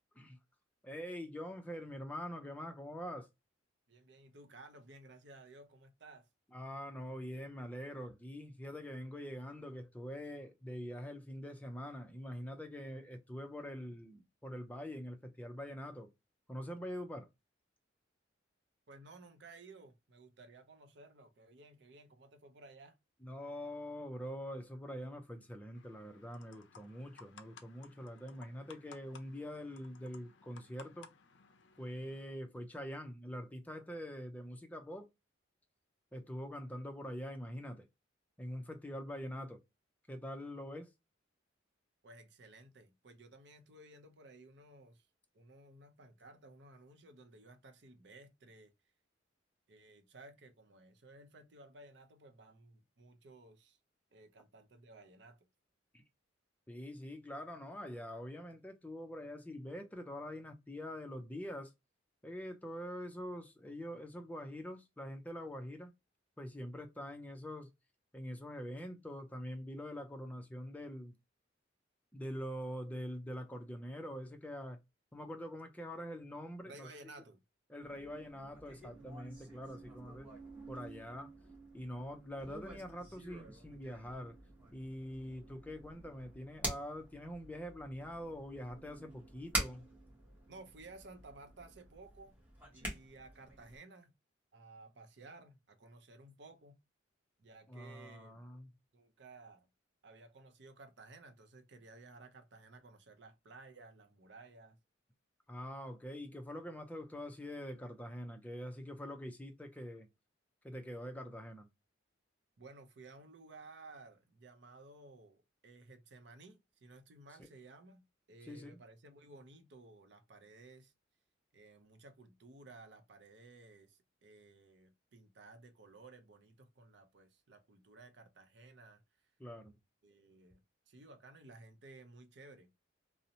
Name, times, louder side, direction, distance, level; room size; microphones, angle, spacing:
voice 1, 0.8-3.3 6.5-16.1 16.5-17.3 23.2-31.1 31.8-35.1 36.1-37.9 38.4-39.6 40.1-40.9 55.9-56.0 56.7-61.7 62.2-65.9 66.4-67.7 68.1-71.2 72.1-74.8 75.1-77.1 77.7-80.3 80.7-81.3 81.7-84.4 84.7-89.9 97.7-98.7 105.5-110.1 110.6-111.7 118.5-118.8 129.4-129.8, equal, 10° left, 0.4 m, -44 dB
voice 2, 3.9-6.3 18.9-23.0 42.0-45.1 45.3-48.7 49.7-53.8 54.1-55.5 76.7-77.4 90.5-92.4 92.7-94.1 94.5-96.8 97.4-98.4 98.9-99.7 100.0-104.8 112.6-118.0 118.3-120.9 121.5-129.3 130.0-132.7, right 2 dB, 60° right, 0.5 m, -56 dB
sound 1, 25.7-32.2, left 6 dB, 65° left, 0.4 m, -59 dB
sound 2, 77.8-93.8, right 1 dB, 10° right, 0.9 m, -47 dB
2.7 x 2.0 x 2.7 m
head